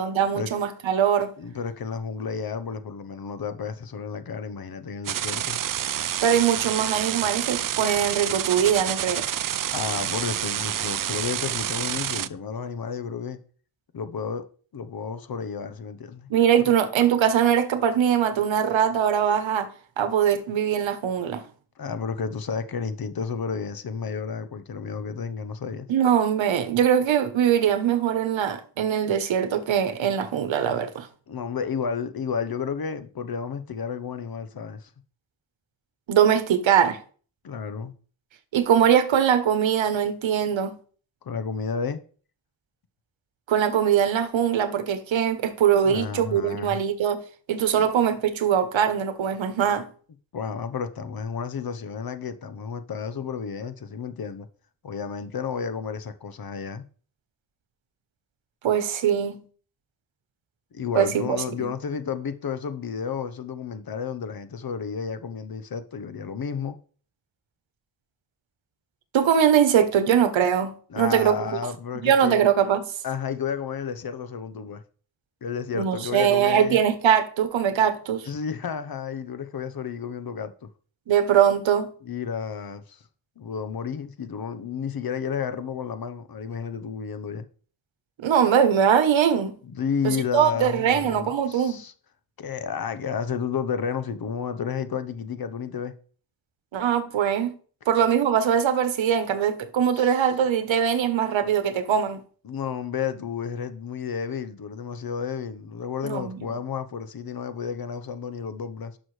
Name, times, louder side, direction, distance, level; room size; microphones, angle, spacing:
voice 1, 0.0-1.3 6.2-9.3 16.3-19.7 20.0-21.5 25.9-31.1 36.1-37.0 38.5-40.8 43.5-47.2 47.5-49.9 58.6-59.4 60.9-61.7 69.1-71.6 72.0-72.9 75.7-78.3 81.1-81.9 88.2-89.6 90.0-91.8 96.7-97.5 97.9-102.2 106.0-106.4, right 8 dB, 85° right, 1.1 m, -22 dB
voice 2, 1.4-5.6 9.7-13.4 13.9-14.5 14.7-16.3 21.8-25.9 31.3-34.9 37.4-37.9 41.2-42.0 45.8-46.8 47.8-47.9 50.3-54.5 54.8-56.8 60.7-66.8 70.9-72.4 73.0-74.8 75.4-76.8 78.2-80.7 82.0-83.0 83.4-87.5 89.6-91.9 92.4-95.9 99.9-100.2 102.4-109.0, left 6 dB, 55° left, 0.9 m, -31 dB
sound 1, 5.0-12.3, right 11 dB, 50° right, 0.5 m, -28 dB
11.0 x 6.2 x 3.3 m
cardioid pair, 85°, 45 cm